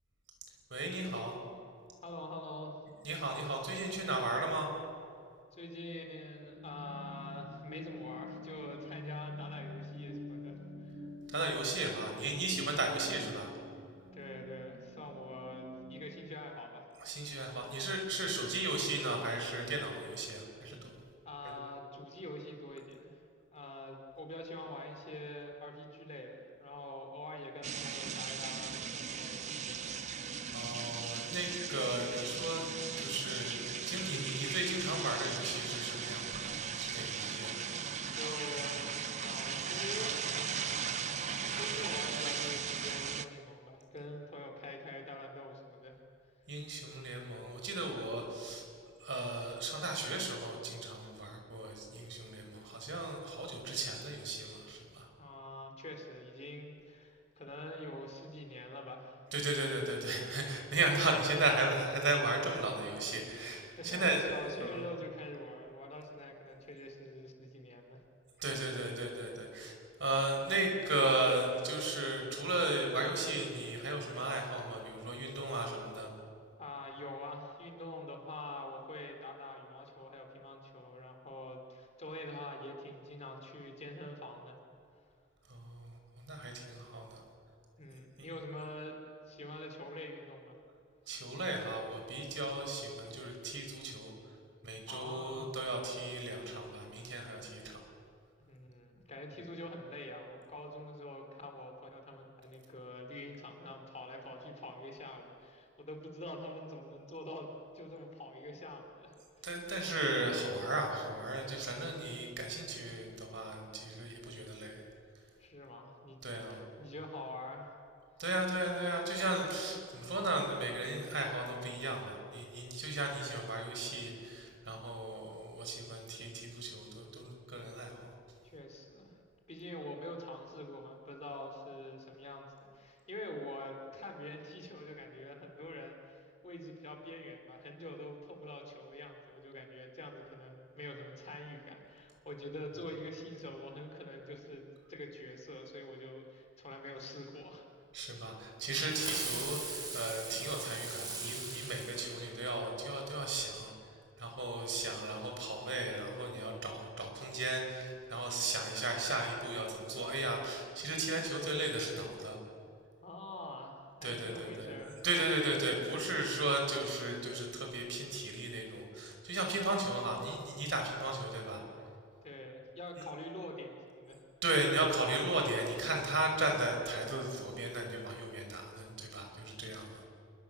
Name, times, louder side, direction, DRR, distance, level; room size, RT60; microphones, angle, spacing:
voice 1, 0.7-1.4 3.0-4.7 11.3-13.5 17.0-20.9 30.5-32.7 33.0-33.5 33.8-37.5 46.5-48.6 49.0-55.1 59.3-64.2 64.6-64.8 68.4-69.7 70.0-76.1 85.5-87.2 91.1-94.1 94.6-97.8 109.4-114.8 116.2-116.6 118.2-128.1 147.9-153.7 154.2-162.4 164.0-164.7 165.0-171.6 174.4-180.0, right 2 dB, 75° right, 3 dB, 5.6 m, -35 dB
voice 2, 2.0-2.7 5.5-10.9 14.1-16.9 21.3-23.2 23.5-29.8 30.1-30.2 38.1-38.9 39.2-40.2 40.5-41.2 41.5-46.0 55.2-59.2 63.7-68.0 76.6-84.6 85.0-85.1 87.8-89.0 89.3-90.6 94.9-95.5 98.4-109.1 115.4-117.8 122.5-123.0 128.4-129.2 129.5-144.6 144.9-147.7 163.0-165.0 172.2-174.2, left 1 dB, 35° left, 4 dB, 3.9 m, -46 dB
sound 1, 6.3-16.2, left 1 dB, 55° right, 6.0 m, -48 dB
sound 2, 27.6-43.3, right 7 dB, 40° right, 0.9 m, -38 dB
Fireworks, 148.9-152.8, right 3 dB, 20° right, 4.1 m, -40 dB
28.0 x 22.5 x 7.2 m, 2.4 s
head